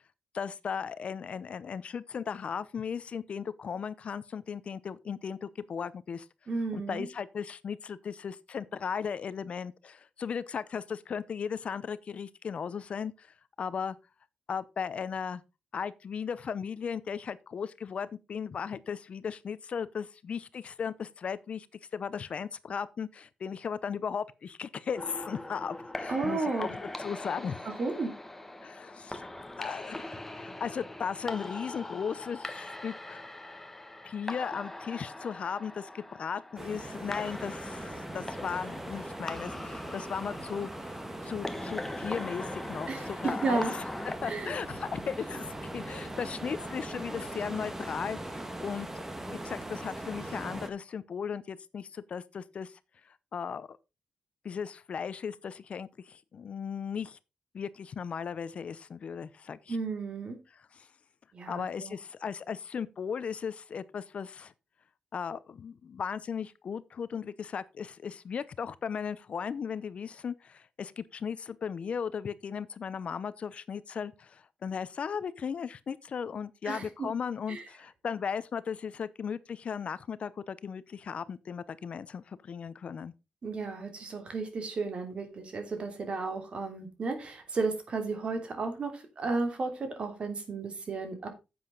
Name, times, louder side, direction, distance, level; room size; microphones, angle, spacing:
voice 1, 0.3-6.3 6.7-14.0 14.5-15.4 15.7-21.7 21.9-27.6 28.6-29.3 29.6-33.2 34.0-43.8 44.2-52.8 53.1-53.8 54.4-57.2 57.5-59.8 60.7-60.9 61.5-64.5 65.1-83.1, left 6 dB, 55° left, 0.7 m, -36 dB
voice 2, 6.5-7.1 26.1-26.7 27.6-28.1 42.9-43.7 44.2-44.6 59.7-60.4 61.3-62.0 76.6-77.1 77.5-77.7 83.4-91.3, right 3 dB, 45° right, 3.0 m, -33 dB
sound 1, 24.9-44.1, left 2 dB, 10° left, 1.3 m, -41 dB
sound 2, 36.6-50.7, right 1 dB, 15° right, 1.4 m, -40 dB
10.5 x 7.8 x 3.9 m
wide cardioid pair, 135°, 3 cm